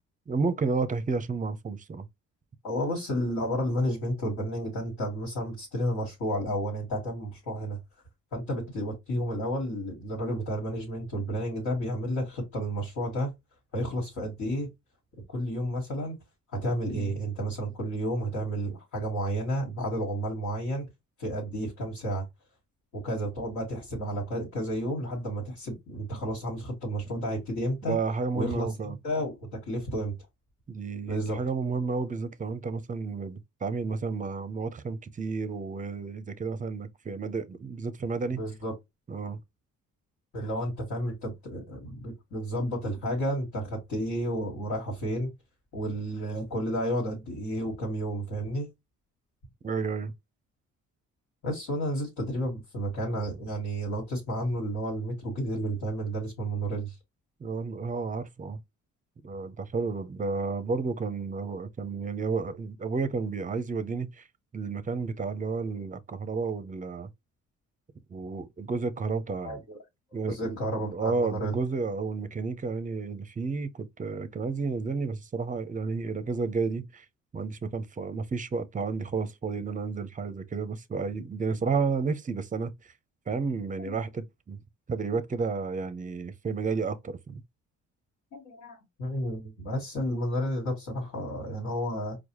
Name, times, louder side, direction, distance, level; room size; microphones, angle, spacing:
voice 1, 0.3-2.1 16.9-17.1 27.9-29.0 30.7-38.4 39.1-39.4 49.6-50.1 57.4-58.6 59.2-64.3 64.5-67.1 68.1-69.6 70.1-77.1 77.3-82.7 83.3-84.6 84.9-87.4, right 4 dB, 20° right, 0.6 m, -31 dB
voice 2, 2.6-7.8 8.3-13.3 13.7-14.7 15.3-16.2 16.5-20.8 21.2-22.2 22.9-28.0 28.3-28.7 29.0-30.1 31.1-31.4 38.4-38.7 40.3-45.3 45.7-48.7 51.4-57.0 69.4-69.8 70.3-71.6 83.8-83.9 88.3-92.2, equal, 65° left, 1.6 m, -31 dB
4.6 x 2.1 x 2.9 m
supercardioid pair, 55°, 36 cm